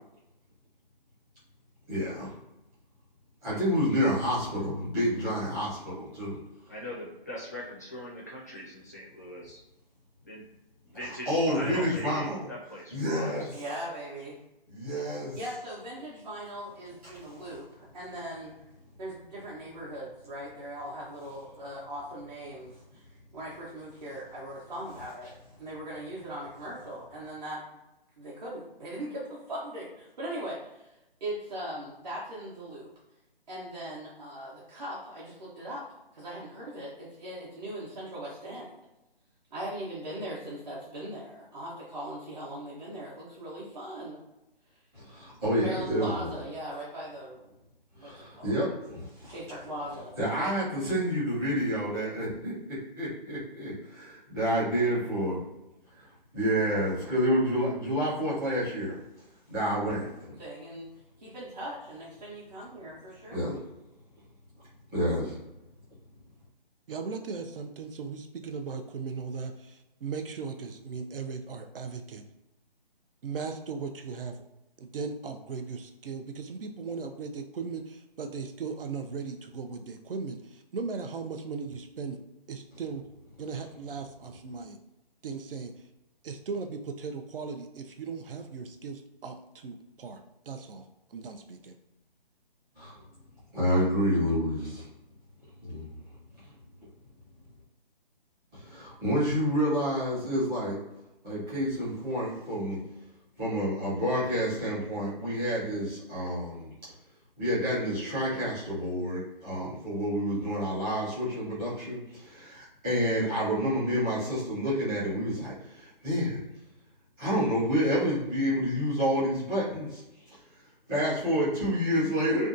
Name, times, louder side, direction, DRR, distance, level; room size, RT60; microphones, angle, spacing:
voice 1, 1.9-2.3 3.4-6.4 11.3-12.5 12.9-13.5 14.7-15.4 44.9-46.3 48.0-49.3 50.2-55.4 55.9-56.1 56.3-59.0 59.5-60.3 63.3-63.6 64.9-65.4 92.8-93.0 93.5-94.8 95.6-95.9 98.5-100.8 101.2-102.8 103.4-106.7 107.4-116.4 117.2-120.0 120.9-122.5, equal, 10° right, -11 dB, 0.7 m, -29 dB
voice 2, 6.7-9.6 10.2-10.4 10.8-13.5, equal, 20° left, -6 dB, 0.4 m, -41 dB
voice 3, 13.5-14.4 15.3-18.5 19.0-23.0 23.3-27.8 28.2-30.9 31.2-32.9 33.5-35.8 36.1-38.8 39.5-44.2 45.6-47.5 48.0-48.5 49.3-50.5 60.4-60.9 61.2-63.5, right 1 dB, 45° right, -7 dB, 0.8 m, -39 dB
voice 4, 66.9-72.2 73.2-74.4 74.8-82.2 82.5-83.0 83.4-84.8 85.2-85.7 86.2-90.2 90.5-90.8 91.1-91.8, right 5 dB, 70° right, 5 dB, 0.5 m, -37 dB
2.6 x 2.2 x 2.5 m, 0.93 s
figure-of-eight pair, 155°, 29 cm